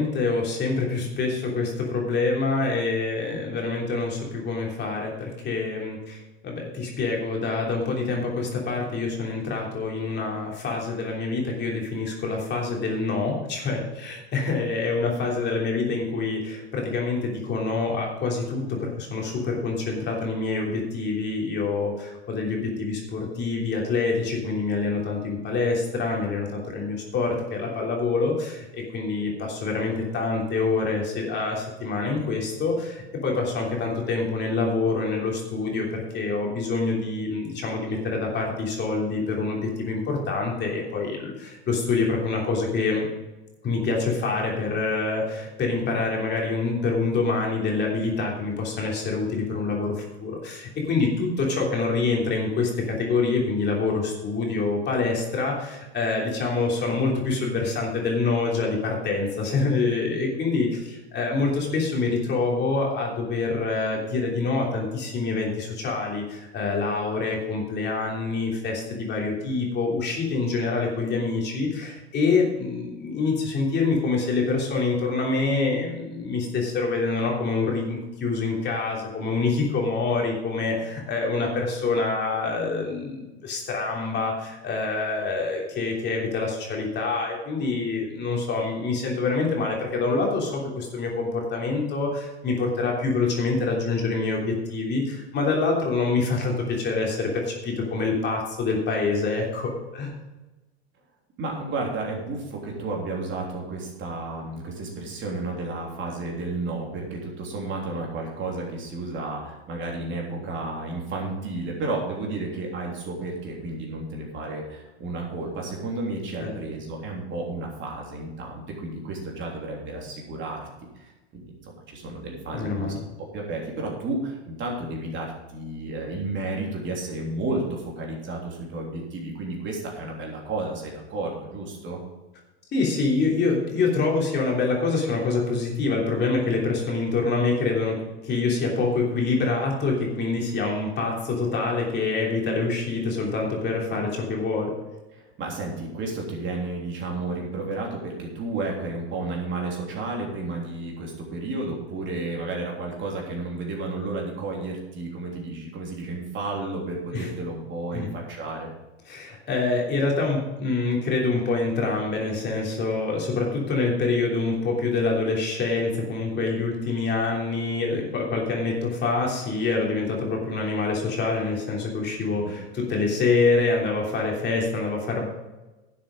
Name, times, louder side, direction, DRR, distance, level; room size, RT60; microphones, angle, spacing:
voice 1, 0.0-43.1 43.6-100.1 116.4-116.5 122.5-123.0 132.7-144.7 157.1-157.3 157.9-158.1 159.1-175.2, left 3 dB, 30° left, -1 dB, 3.2 m, -26 dB
voice 2, 101.4-120.7 121.0-123.0 123.3-132.0 145.1-158.7 172.3-172.6, right 2 dB, 35° right, -1 dB, 3.4 m, -32 dB
11.5 x 7.5 x 5.2 m, 1.1 s
hypercardioid pair, 90°, 32 cm